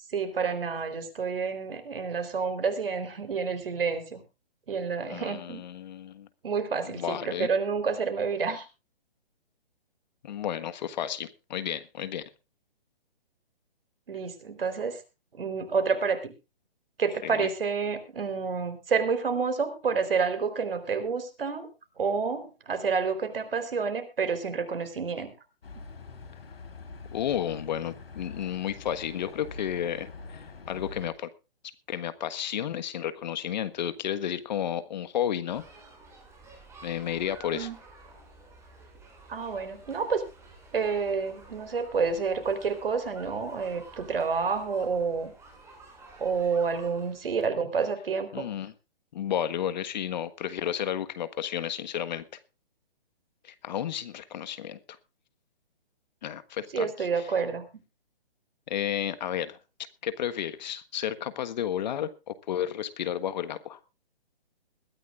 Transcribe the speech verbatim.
Sí, para nada, yo estoy en, en las sombras y en, y en el silencio. Y en la... Mm, Muy fácil, sí, vale. prefiero nunca hacerme viral. Bueno, fue fácil. Muy bien, muy bien. Listo, entonces, mm, otra para ti. ¿Qué te Sí. parece mm, ser muy famoso por hacer algo que no te gusta o hacer algo que te apasione pero sin reconocimiento? Uh, bueno, mm, muy fácil. Yo creo que algo que me, apa- que me apasione sin reconocimiento. Quieres decir como un hobby, ¿no? Me, me iría por eso. Ah, bueno, no, pues, eh, no sé, puede ser cualquier cosa, ¿no? Eh, tu trabajo o, o algún, sí, algún pasatiempo. Mm, vale, vale, sí, no, prefiero hacer algo que me apasione, sinceramente. Aún sin reconocimiento. Ah, fue Sí, estoy tranqui. de acuerdo. Eh, a ver, ¿qué prefieres? ¿Ser capaz de volar o poder respirar bajo el agua?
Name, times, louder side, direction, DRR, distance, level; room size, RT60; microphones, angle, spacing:
voice 1, 0.1-4.2 4.7-5.6 6.4-8.7 14.1-15.0 15.3-16.3 17.0-21.7 22.0-25.3 25.8-25.9 37.5-37.8 39.3-40.2 40.7-45.3 46.2-48.5 56.7-57.7, right 5 dB, 65° right, 8 dB, 3.8 m, -29 dB
voice 2, 5.1-6.3 6.8-7.5 10.2-12.2 17.2-17.5 27.1-31.3 31.9-35.6 36.8-37.7 48.3-48.7 49.1-52.2 53.4-54.8 56.2-57.1 58.7-59.6 60.0-63.8, left 10 dB, 45° left, 11 dB, 1.4 m, -32 dB
sound 1, 25.6-31.1, left 3 dB, 75° left, 3.5 m, -44 dB
sound 2, 35.5-47.3, right 2 dB, 10° right, 6.3 m, -51 dB
21.5 x 14.0 x 2.5 m, 0.31 s
hypercardioid pair, 140°, 30 cm